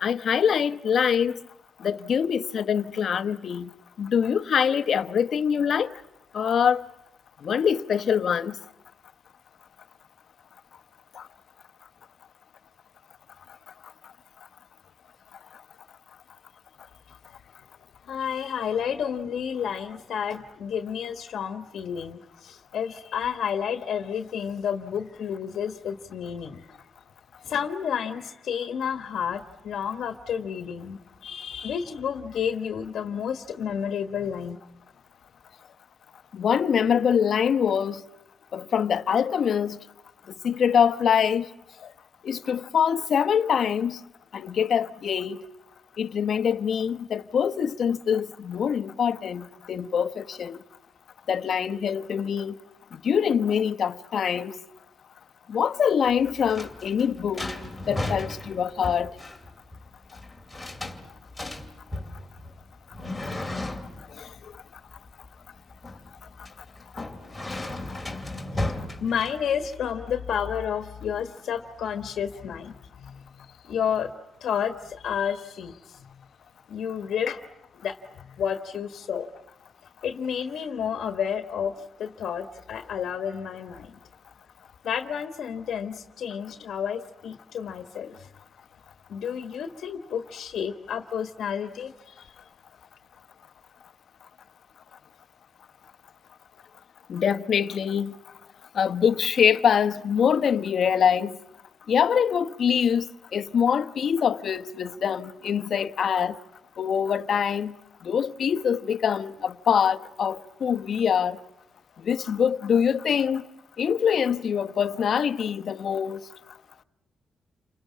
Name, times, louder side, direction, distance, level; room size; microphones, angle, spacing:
voice 1, 0.0-1.4 1.8-3.7 4.0-5.9 6.3-6.8 7.4-8.5 11.1-11.2 36.3-38.0 38.5-39.8 40.4-41.5 41.8-41.9 42.2-44.0 44.3-45.4 46.0-50.6 51.3-52.6 53.0-54.6 55.5-57.5 57.9-59.1 64.2-64.3 97.1-98.1 98.7-101.3 101.9-103.0 103.3-106.4 106.8-107.7 108.0-111.4 112.0-113.4 113.8-116.2, left 7 dB, 55° left, 1.0 m, -24 dB
voice 2, 18.1-26.7 27.4-34.6 68.5-68.7 69.0-74.1 74.4-76.1 76.7-77.4 77.7-79.3 80.0-84.0 84.8-88.3 89.1-92.3, left 8 dB, 70° left, 1.3 m, -31 dB
sound 1, 56.1-69.7, left 1 dB, 5° left, 2.6 m, -36 dB
29.5 x 26.5 x 7.3 m
wide cardioid pair, 145°, 0 cm